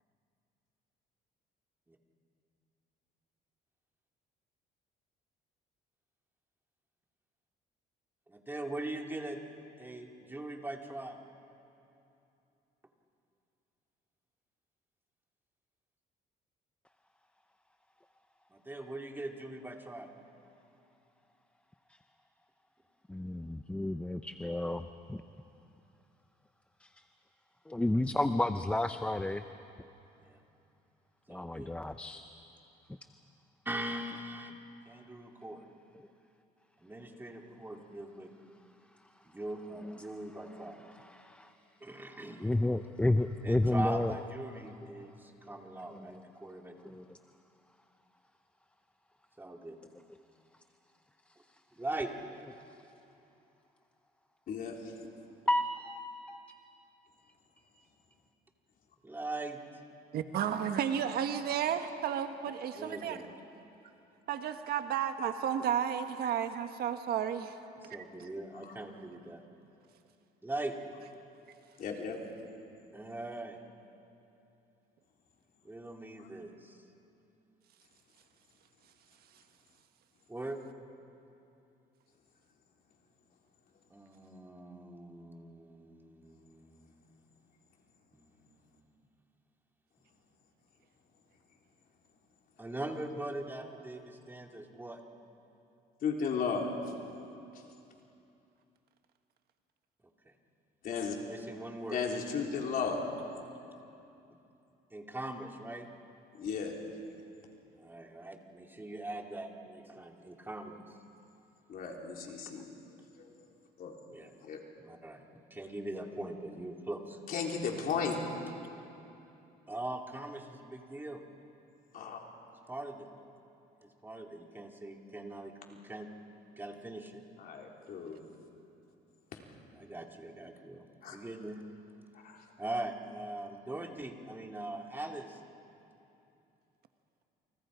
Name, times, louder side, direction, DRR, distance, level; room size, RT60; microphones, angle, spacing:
voice 1, 8.3-9.4 9.8-11.2 18.5-20.1 30.2-30.4 31.3-31.7 33.6-34.5 34.9-35.6 36.8-38.3 39.2-40.8 41.8-42.5 43.4-46.9 49.4-49.8 51.7-52.1 59.0-59.8 62.7-63.3 67.8-69.4 70.4-70.8 72.9-73.6 75.6-76.8 80.3-80.6 83.9-86.9 88.1-88.9 92.6-95.0 100.2-100.3 101.3-102.0 104.9-105.9 107.8-110.8 114.1-114.3 114.8-115.2 115.5-117.2 119.7-121.2 122.7-123.1 123.8-126.1 126.6-127.2 129.7-131.6 132.6-135.4, right 1 dB, 10° right, 2 dB, 2.4 m, -41 dB
voice 2, 23.1-25.2 26.8-27.0 27.7-29.4 31.3-32.2 39.8-40.0 40.5-41.5 42.4-44.1 45.9-46.2 46.8-47.2 55.5-56.6 57.7-57.9, left 1 dB, 5° left, 9 dB, 0.6 m, -32 dB
voice 3, 54.5-54.9 68.5-68.7 71.8-72.2 76.2-76.3 96.0-96.7 100.8-101.2 101.9-103.0 106.3-106.7 107.1-107.2 111.7-112.7 113.2-113.4 113.8-113.9 114.4-114.6 117.3-118.2 121.9-122.2 127.4-128.2 131.0-131.2 132.2-132.4, left 6 dB, 60° left, 0 dB, 3.8 m, -35 dB
voice 4, 60.1-63.2 64.3-67.6 67.8-68.0, right 9 dB, 65° right, 8 dB, 1.4 m, -32 dB
29.0 x 29.0 x 5.1 m, 2.8 s
cardioid pair, 110°, 17 cm